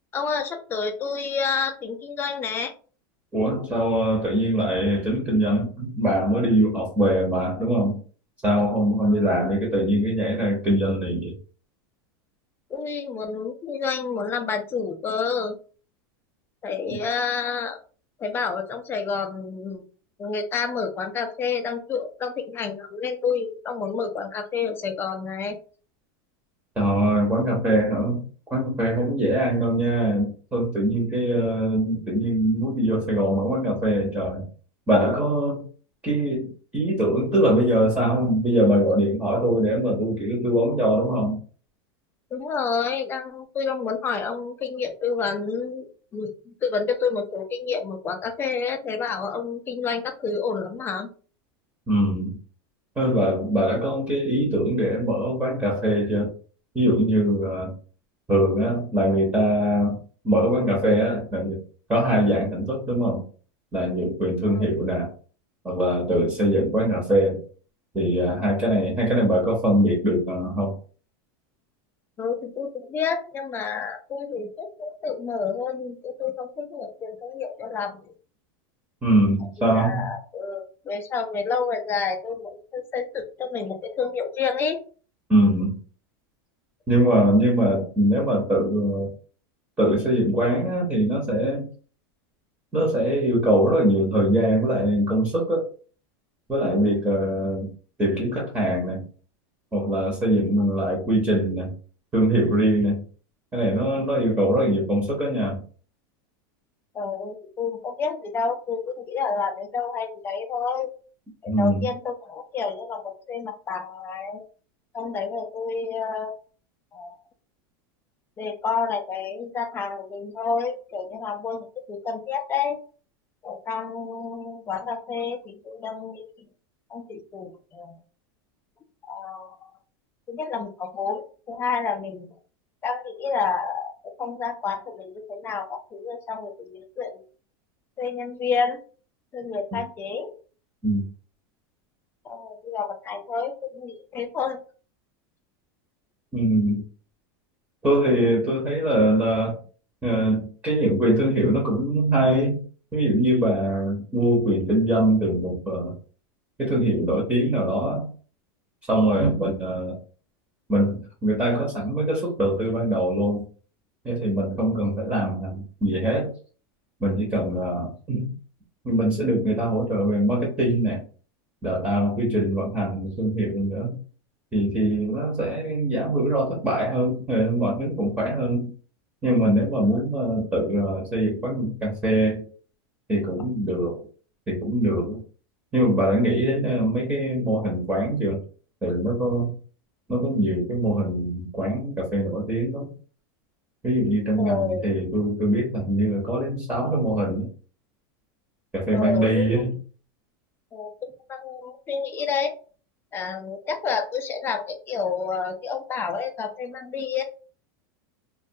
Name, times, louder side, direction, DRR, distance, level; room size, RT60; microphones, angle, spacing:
voice 1, 0.1-2.7 9.1-9.5 12.7-15.6 16.6-17.8 18.2-19.9 20.2-25.6 42.3-45.9 46.1-51.1 64.4-64.7 72.2-78.1 79.6-84.8 100.5-100.6 106.9-110.9 111.4-114.4 114.9-116.4 116.9-117.2 118.4-122.8 123.4-126.5 126.9-128.0 129.1-129.7 130.3-132.3 132.8-137.2 138.0-138.8 139.3-140.3 142.2-144.6 194.4-194.9 198.9-199.6 200.7-202.5 203.1-207.2, left 5 dB, 20° left, 6 dB, 0.4 m, -29 dB
voice 2, 3.3-8.0 8.4-11.3 26.8-28.3 28.5-34.5 34.9-35.7 36.0-41.4 51.9-52.4 53.0-56.3 56.7-57.7 58.3-61.6 61.9-63.2 63.7-65.1 65.6-67.4 67.9-70.8 79.0-80.1 85.3-85.8 86.9-89.1 89.8-91.7 92.7-95.7 96.5-97.7 98.0-99.0 99.7-101.7 102.1-103.0 103.5-105.6 111.5-111.9 139.7-139.8 140.8-141.0 146.3-146.8 147.8-149.6 150.0-152.6 152.9-155.9 156.6-158.1 158.9-160.0 160.7-163.4 164.0-166.3 167.0-168.3 168.8-171.0 171.6-174.0 174.5-178.7 179.2-182.5 183.1-184.0 184.5-185.2 185.7-188.4 188.8-189.5 190.1-192.9 193.8-197.5 198.7-199.8, right 1 dB, 10° right, -2 dB, 0.7 m, -22 dB
2.2 x 2.2 x 2.6 m, 0.39 s
supercardioid pair, 145°, 12 cm